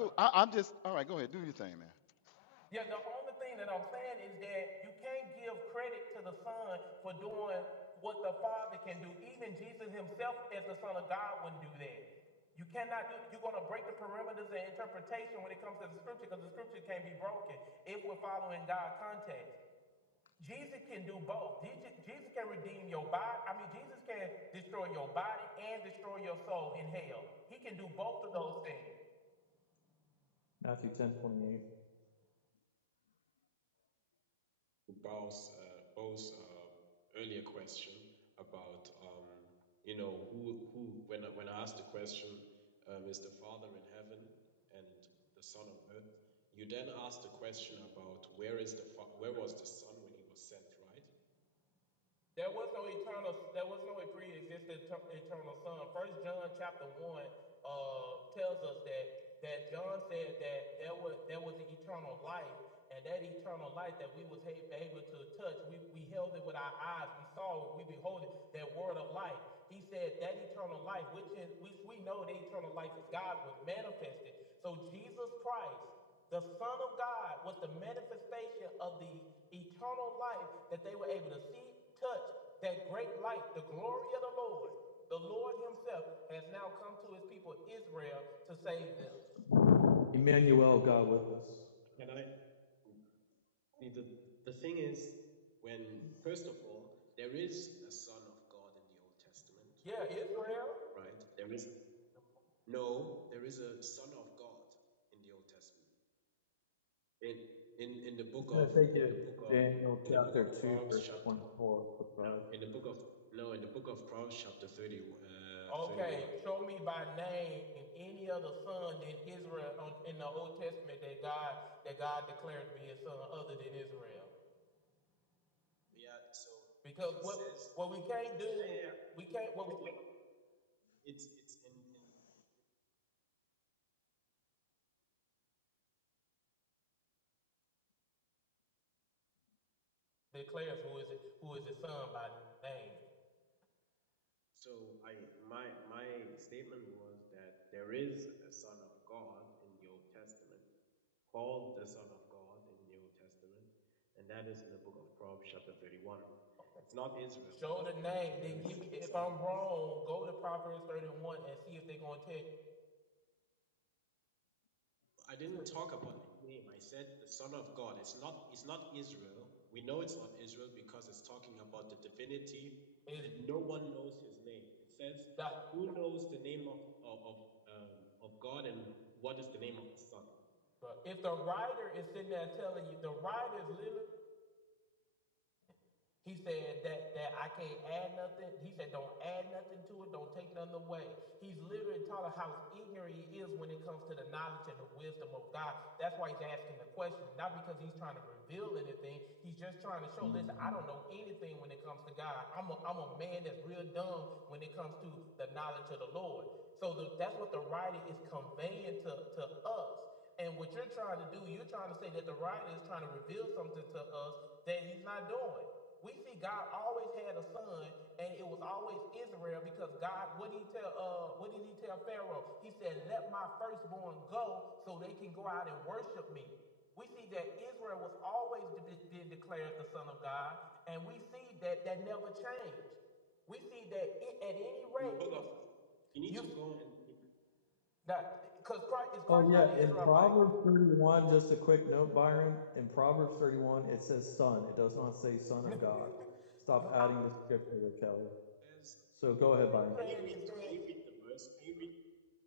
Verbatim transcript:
I, I'm just, all right, go ahead, do your thing, man. Yeah, the only thing that I'm saying is that you can't give credit to the Son for doing what the Father can do. Even Jesus himself, as the Son of God, wouldn't do that. You cannot do, you're going to break the perimeters of interpretation when it comes to the scripture, because the scripture can't be broken if we're following God's context. Jesus can do both. Jesus can redeem your body. I mean, Jesus can destroy your body and destroy your soul in hell. He can do both of those things. Matthew ten twenty-eight. Bow's, uh, Bow's uh, earlier question about, um, you know, who, who when, I, when I asked the question, um, is the Father in heaven and the Son on earth? You then asked the question about where is the where was the Son when he was sent, right? There was no eternal, there was no pre-existent eternal Son. First John chapter one uh, tells us that that John said that there was there was an eternal life, and that eternal life that we was able to touch, we, we held it with our eyes, we saw it, we behold it, that word of life. He said that eternal life, which is which we know the eternal life is God, was manifested. So Jesus Christ, the Son of God, was the manifestation of the eternal life that they were able to see, touch, that great light, the glory of the Lord. The Lord himself has now come to his people Israel to save them. Emmanuel, God with us. Can I? The, the thing is, when, first of all, there is a Son of God in the Old Testament. Yeah, Israel. Right. There is, no, there is a Son of God in the Old Testament. In in in the book of, in the book of Daniel chapter two verse twenty-four. No, in the book of no in the book of Proverbs chapter thirty. Uh, okay, thirty-one. Show me by name any other son than Israel in the Old Testament that God that God declared to be his son other than Israel. Yeah, so because what says, what we can't do yeah, we can't what we it's it's in. in declares who is it, who is his son by name. So I my my statement was that there is a Son of God in the Old Testament, called the Son of God in the Old Testament, and that is in the book of Proverbs chapter thirty-one. It's not Israel. Show the name. Then give me, if I'm wrong, go to Proverbs thirty-one and see if they're going to tell you. I didn't talk about the name. I said the Son of God. It's not. It's not Israel. We know it's not Israel because it's talking about the divinity. And no one knows his name. It says that who knows the name of of of, um, of God and what is the name of the Son. But if the writer is sitting there telling you, the writer is literally, he said that that I can't add nothing. He said don't add nothing to it. Don't take nothing away. He's literally telling how ignorant he is when it comes to the knowledge and the wisdom of God. That's why he's asking the question, not because he's trying to reveal anything. He's just trying to show, listen, I don't know anything when it comes to God. I'm a, I'm a man that's real dumb when it comes to the knowledge of the Lord. So the, that's what the writer is conveying to, to us. And what you're trying to do, you're trying to say that the writer is trying to reveal something to us that he's not doing. We see God always had a son, and it was always Israel because God, what did he tell, uh, what did he tell Pharaoh? He said, let my firstborn go so they can go out and worship me. We see that Israel was always de de declared the Son of God, and we see that that never changed. We see that it, at any rate, you need you, to go that because Christ is Christ. Oh yeah, in Proverbs thirty-one, just a quick note, Byron. In Proverbs thirty-one, it says son. It does not say Son of God. Stop adding the scripture to Kelly. So go ahead, Byron. Can you read the verse? Can you read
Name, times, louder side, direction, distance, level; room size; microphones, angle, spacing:
voice 1, 0.0-1.9, left 23 dB, 45° left, 0.7 m, -34 dB
voice 2, 2.7-7.6 7.9-12.0 12.6-19.5 20.4-28.8 52.4-57.3 57.6-59.1 59.4-62.5 62.9-68.3 68.5-69.4 69.7-74.1 74.6-75.8 76.3-79.2 79.5-82.2 82.6-84.7 85.1-86.0 86.3-89.2 99.8-101.0 115.7-121.6 121.8-124.3 126.8-128.8 129.2-129.9 140.3-143.0 156.7-156.8 157.6-162.4 165.5-165.6 173.1-173.3 175.4-175.6 180.8-184.0 186.2-206.5 206.8-209.9 210.4-214.3 214.7-215.7 216.0-217.9 218.2-226.5 227.0-230.6 230.9-232.8 233.5-235.4 236.3-236.5 238.1-238.3 238.6-240.3 245.6-246.1 246.4-246.5 246.8-247.1 249.9-250.7, left 1 dB, ahead, 6.1 m, -45 dB
voice 3, 30.6-31.6 89.4-91.6 108.5-109.1 109.5-111.0 111.3-111.9 112.2-112.4 200.2-200.7 239.3-246.1 246.7-248.3 249.1-250.0, left 7 dB, 80° left, 1.7 m, -30 dB
voice 4, 34.9-36.7 37.1-38.1 38.4-39.5 39.8-42.4 42.8-44.3 44.7-45.0 45.4-46.0 46.5-51.0 91.9-92.3 92.8-93.0 93.7-95.1 95.6-96.9 97.2-99.7 100.9-101.7 102.7-104.6 105.1-105.9 107.2-107.4 107.7-109.6 110.0-111.4 112.2-113.0 113.3-116.3 125.9-126.6 127.2-127.7 128.6-128.9 129.8-130.1 131.0-131.3 131.6-132.1 144.6-150.7 151.3-153.7 154.2-156.3 156.9-157.6 158.1-158.6 159.0-159.5 165.2-172.7 173.2-175.3 175.7-177.4 177.7-180.3 234.8-235.4 236.1-237.2 248.6-248.9 249.7-250.3 250.6-251.9, right 7 dB, 50° right, 5.7 m, -48 dB
30.0 x 20.5 x 8.7 m
hypercardioid pair, 120°, 0 cm